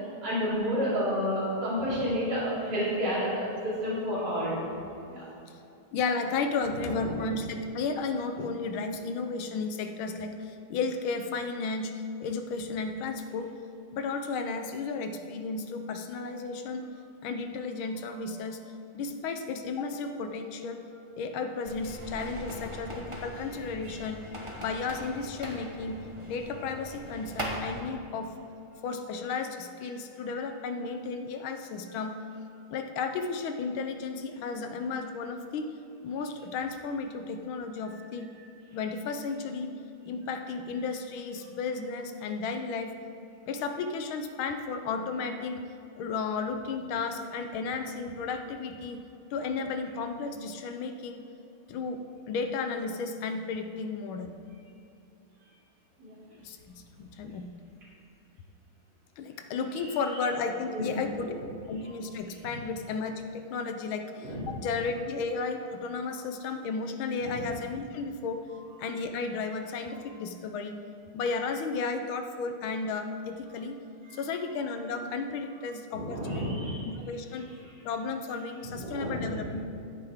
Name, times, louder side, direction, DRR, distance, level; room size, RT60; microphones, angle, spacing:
voice 1, 0.2-4.6 5.0-5.3 6.8-7.2 23.9-24.0 38.4-38.5 56.0-56.2 59.8-60.0 60.7-60.9 62.4-62.5 64.2-64.5 67.2-67.4 74.0-74.2 75.9-76.8 78.8-79.5, equal, 50° right, -10 dB, 3.6 m, -31 dB
voice 2, 5.9-13.5 13.9-16.9 17.2-18.6 18.9-20.8 21.2-24.2 24.6-26.0 26.3-28.3 28.8-32.2 32.7-35.7 36.0-38.3 38.7-39.7 40.0-42.9 43.5-45.6 45.9-49.0 49.3-51.2 51.7-52.0 52.3-54.3 56.3-57.5 59.2-61.3 61.7-68.4 68.8-70.8 71.1-73.8 74.1-76.5 76.8-77.5 77.8-79.6, left 4 dB, 75° left, 6 dB, 1.6 m, -33 dB
sound 1, 21.6-27.8, equal, 20° right, 0.9 m, -40 dB
14.5 x 9.1 x 3.6 m, 2.7 s
omnidirectional pair, 2.3 m